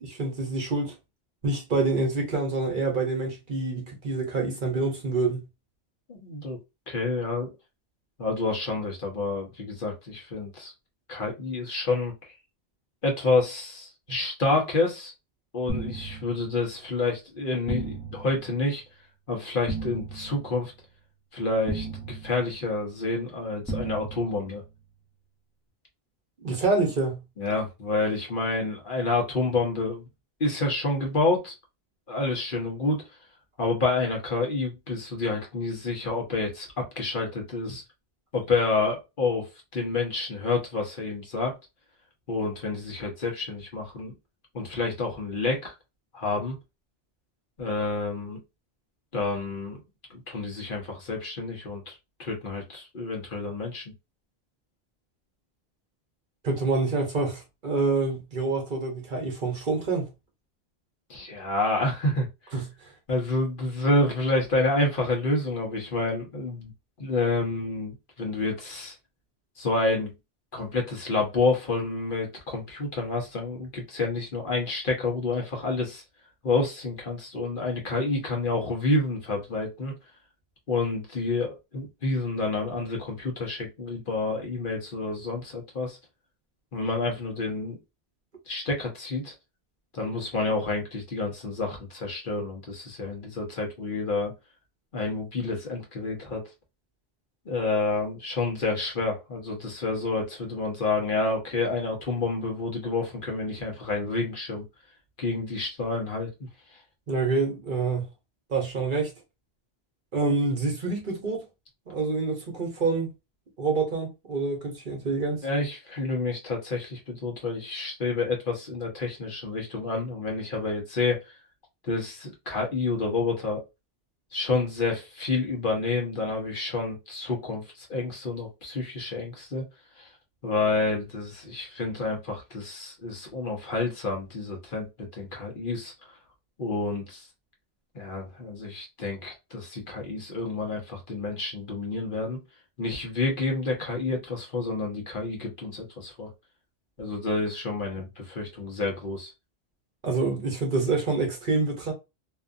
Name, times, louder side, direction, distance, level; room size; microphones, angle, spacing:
voice 1, 0.0-0.9 1.4-5.4 26.4-27.2 56.4-60.1 62.5-62.9 107.1-108.1 108.5-109.1 110.1-111.4 111.9-113.1 113.6-115.4 150.0-151.9, right 3 dB, 50° right, 1.0 m, -27 dB
voice 2, 6.1-6.6 6.9-7.5 8.2-10.7 11.1-12.3 13.0-15.1 15.5-18.8 19.3-20.7 21.3-24.6 27.4-30.1 30.4-31.5 32.1-33.0 33.6-37.8 38.3-41.5 42.3-44.1 44.5-45.7 46.1-46.6 47.6-48.4 49.1-49.8 50.1-53.8 61.1-62.5 63.1-66.7 67.0-68.9 69.6-70.1 70.5-76.0 76.4-79.9 80.7-86.0 86.7-87.8 88.5-89.3 89.9-94.3 94.9-96.5 97.5-104.6 105.2-106.3 106.7-106.8 115.4-121.4 121.8-123.6 124.3-129.6 130.0-130.1 130.4-135.9 136.6-137.3 137.9-142.4 142.8-146.3 147.0-149.3, left 3 dB, 50° left, 1.0 m, -29 dB
sound 1, 15.7-16.9 17.7-18.9 19.7-20.9 21.7-22.9 23.7-24.9, right 3 dB, ahead, 0.5 m, -36 dB
2.6 x 2.4 x 2.4 m
omnidirectional pair, 1.1 m